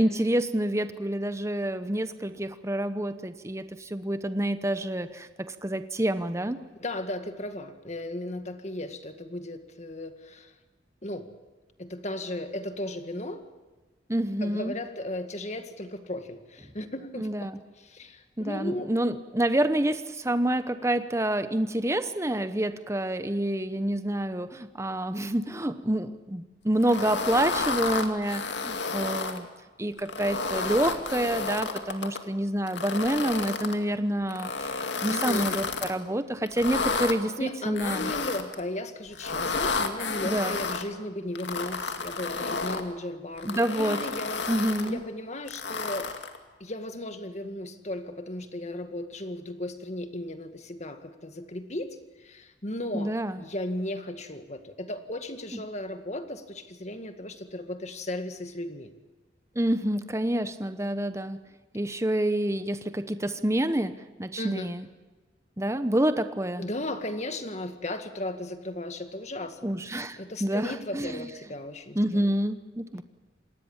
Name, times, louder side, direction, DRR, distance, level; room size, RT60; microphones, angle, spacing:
voice 1, 0.0-6.6 14.1-14.7 17.2-17.6 18.4-29.5 29.8-38.1 40.2-40.6 43.4-44.0 44.5-45.0 52.9-53.4 59.5-61.4 61.7-64.8 65.6-66.7 69.6-71.3 72.0-73.0, right 1 dB, 15° right, 11 dB, 1.0 m, -28 dB
voice 2, 6.8-10.5 11.0-11.3 11.8-13.4 14.4-17.5 17.8-18.9 35.1-35.5 37.4-44.5 44.9-46.1 46.6-53.1 53.4-58.9 64.4-64.7 66.6-72.3, left 1 dB, 35° left, 8 dB, 1.9 m, -36 dB
sound 1, 26.8-29.4 30.0-32.2 32.7-33.8 34.3-35.9 36.5-37.2 37.8-38.6 39.1-40.8 41.4-42.9 43.4-44.9 45.5-46.4, left 4 dB, 75° left, 2.3 m, -31 dB
27.5 x 19.5 x 7.3 m, 1.3 s
head